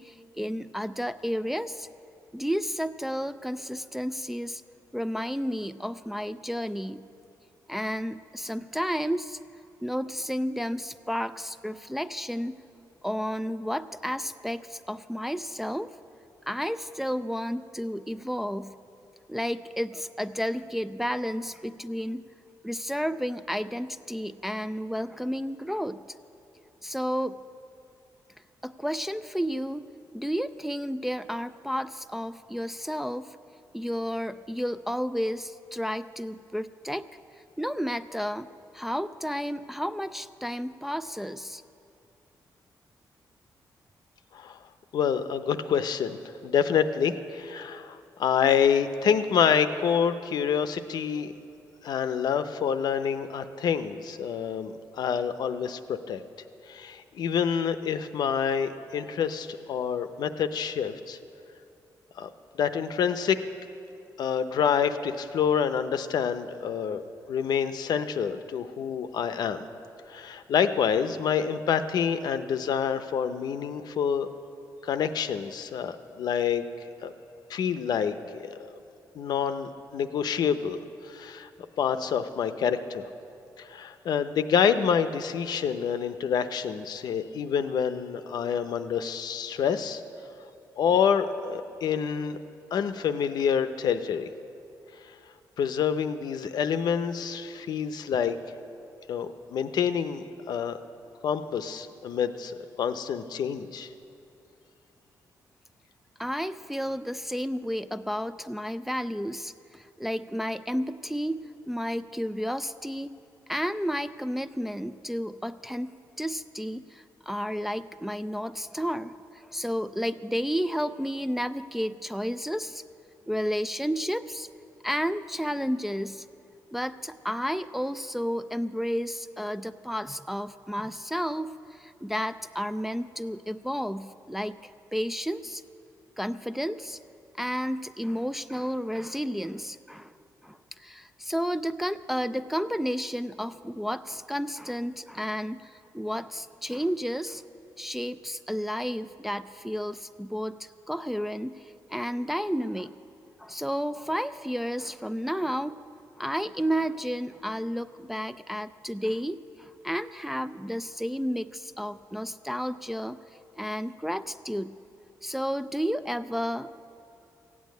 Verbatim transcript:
In other areas, these subtle consistencies remind me of my journey, and sometimes noticing them sparks reflection on what aspects of myself I still want to evolve. Like it's a delicate balance between preserving identity and welcoming growth. So, a question for you: do you think there are parts of yourself you're, you'll always try to protect no matter how time how much time passes? Well, a good question. Definitely. I think my core curiosity and love for learning are things um, I'll always protect. Even if my interest or method shifts, uh, that intrinsic uh, drive to explore and understand uh, remains central to who I am. Likewise, my empathy and desire for meaningful connections uh, like uh, feel like uh, non-negotiable parts of my character. Uh, they guide my decision and interactions uh, even when I am under stress or uh, in unfamiliar territory. Preserving these elements feels like you know maintaining a compass amidst constant change. I feel the same way about my values, like my empathy, my curiosity, and my commitment to authenticity are like my North Star. So, like, they help me navigate choices, relationships, and challenges. But I also embrace uh, the parts of myself that are meant to evolve, like patience, confidence, and emotional resilience. So the con- uh, the combination of what's constant and what's changes shapes a life that feels both coherent and dynamic. So five years from now, I imagine I'll look back at today and have the same mix of nostalgia and gratitude. So do you ever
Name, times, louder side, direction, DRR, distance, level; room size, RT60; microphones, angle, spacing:
voice 1, 0.0-1.9 2.3-4.6 4.9-7.0 7.7-9.4 9.8-12.6 13.0-15.9 16.5-18.8 19.3-22.2 22.6-26.0 26.8-27.4 28.6-29.9 30.1-33.4 33.7-37.1 37.6-38.5 38.7-41.6 106.2-113.2 113.5-122.8 123.3-124.5 124.8-126.2 126.7-134.6 134.9-135.6 136.2-137.0 137.4-140.1 140.4-147.4 147.8-152.9 153.4-155.8 156.2-163.2 163.6-164.7 165.2-166.8, equal, 5° right, 10 dB, 0.3 m, -32 dB
voice 2, 44.9-46.2 46.4-51.3 51.8-56.2 56.7-61.2 62.2-62.3 62.5-63.4 64.2-67.0 67.3-69.7 70.1-74.3 74.8-76.6 77.0-77.1 77.5-78.7 79.1-80.8 81.0-81.5 81.8-83.1 83.6-90.0 90.8-92.4 92.7-94.3 95.6-98.4 99.1-100.8 101.2-103.9, left 7 dB, 75° left, 10 dB, 0.7 m, -27 dB
15.5 x 8.6 x 9.3 m, 2.6 s
wide cardioid pair, 135°, 7 cm